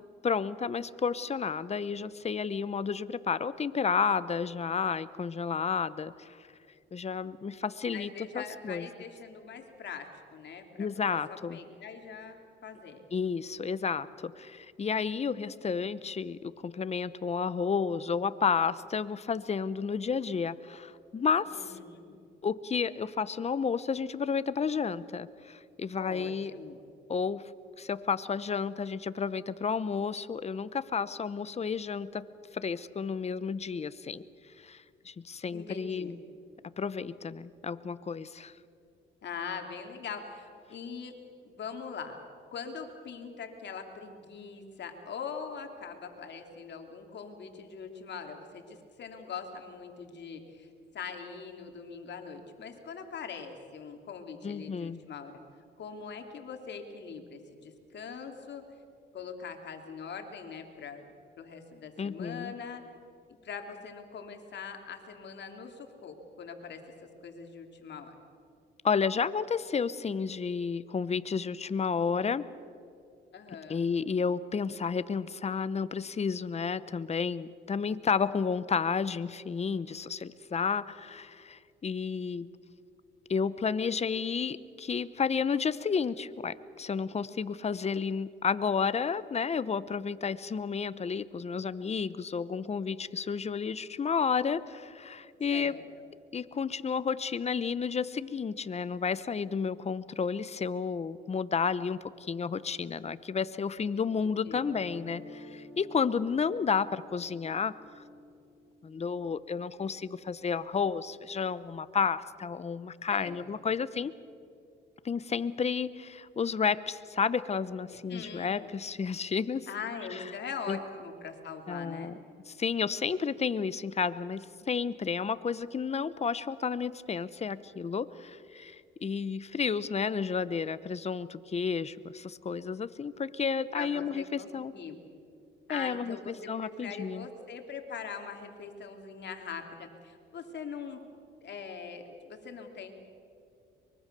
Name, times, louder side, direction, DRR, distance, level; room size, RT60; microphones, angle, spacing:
voice 1, 0.2-6.4 6.9-8.1 8.3-8.9 10.8-11.6 13.1-21.7 22.4-26.5 27.1-27.4 27.8-32.3 32.5-34.2 34.6-36.2 36.8-38.5 54.4-55.0 62.0-62.5 68.8-72.5 73.5-82.5 83.3-95.8 96.3-108.0 108.8-114.1 115.0-119.7 120.1-120.2 120.7-120.8 121.7-122.1 122.5-134.7 135.7-137.2, left 6 dB, 35° left, 16 dB, 0.9 m, -31 dB
voice 2, 7.9-10.9 11.3-13.0 21.5-22.2 26.0-26.8 35.5-36.2 39.2-41.2 41.4-42.2 42.5-50.7 50.9-55.4 55.8-58.6 59.1-61.0 61.4-62.8 63.4-66.8 67.2-68.1 73.3-73.8 95.5-95.8 103.9-104.7 113.1-113.4 117.9-118.7 119.7-122.1 133.7-135.0 135.7-141.0 141.4-142.9, left 6 dB, 60° left, 4 dB, 3.0 m, -42 dB
Guitar, 104.5-110.5, left 1 dB, 30° right, 7.1 m, -50 dB
24.0 x 22.5 x 6.8 m, 2.5 s
cardioid pair, 90°, 20 cm